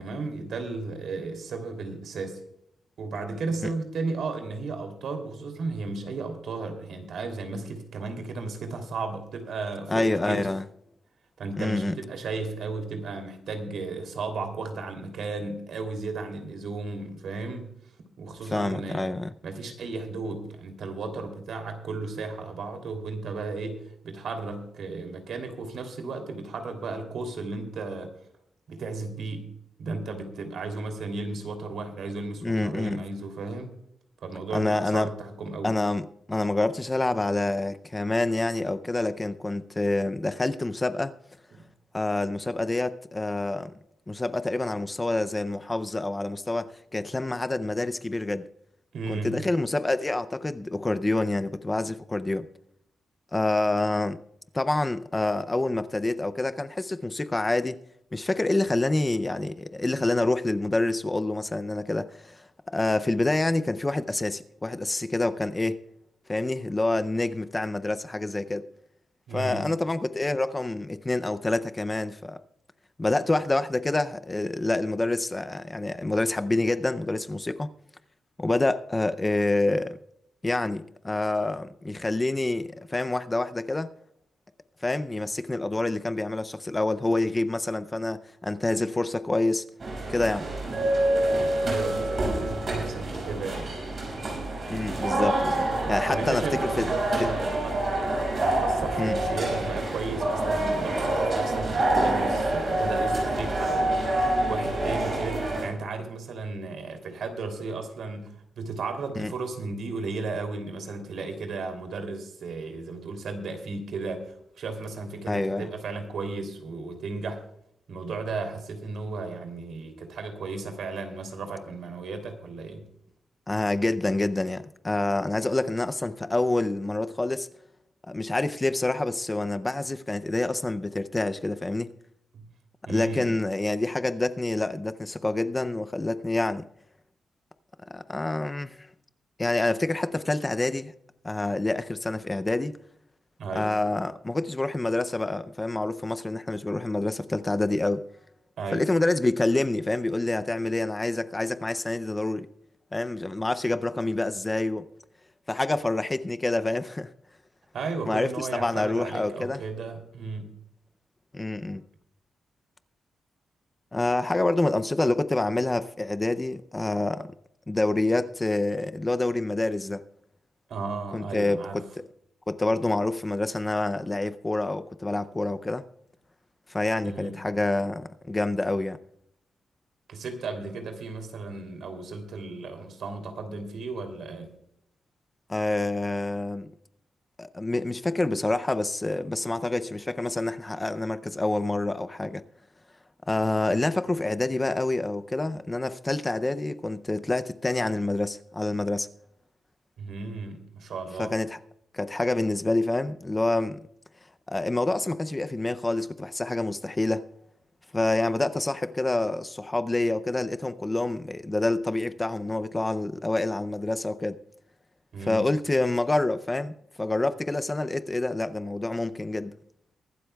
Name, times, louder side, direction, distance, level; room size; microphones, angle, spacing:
voice 1, 0.0-2.4 3.0-10.5 11.4-17.7 18.0-19.1 19.4-28.1 28.7-33.7 34.2-35.8 41.5-41.6 48.9-49.4 69.3-69.8 91.6-93.7 96.1-97.8 98.6-104.1 104.5-117.4 117.9-122.8 132.3-132.4 132.9-133.3 143.4-143.7 148.6-148.9 157.7-160.5 170.7-171.8 177.0-177.4 180.1-184.5 200.0-201.4 215.1-215.5, right 3 dB, 70° right, 2.9 m, -34 dB
voice 2, 9.9-10.6 11.6-11.9 18.5-19.3 32.4-33.0 34.5-35.1 35.6-41.1 41.9-43.7 44.1-48.5 49.1-52.5 53.3-54.2 54.5-57.8 58.1-65.8 66.3-68.7 69.3-72.4 73.0-77.7 78.4-80.0 80.4-83.9 84.8-89.6 90.1-90.5 94.7-96.9 97.2-97.3 99.0-99.2 109.2-109.3 115.3-115.7 123.5-127.5 128.1-131.9 132.8-136.7 137.9-138.9 139.4-140.9 141.2-142.7 143.5-148.0 148.7-152.5 152.9-154.9 155.5-157.1 158.1-159.6 161.3-161.8 163.9-167.3 167.7-170.0 171.1-172.0 172.5-175.8 176.7-179.0 185.5-186.7 187.4-192.4 193.3-199.1 201.2-201.6 201.9-203.8 204.5-207.2 207.9-214.4 215.3-219.6, left 2 dB, 15° left, 0.5 m, -27 dB
sound 1, 89.8-105.7, right 1 dB, 35° right, 6.1 m, -27 dB
23.5 x 12.5 x 2.3 m
wide cardioid pair, 175°, 0 cm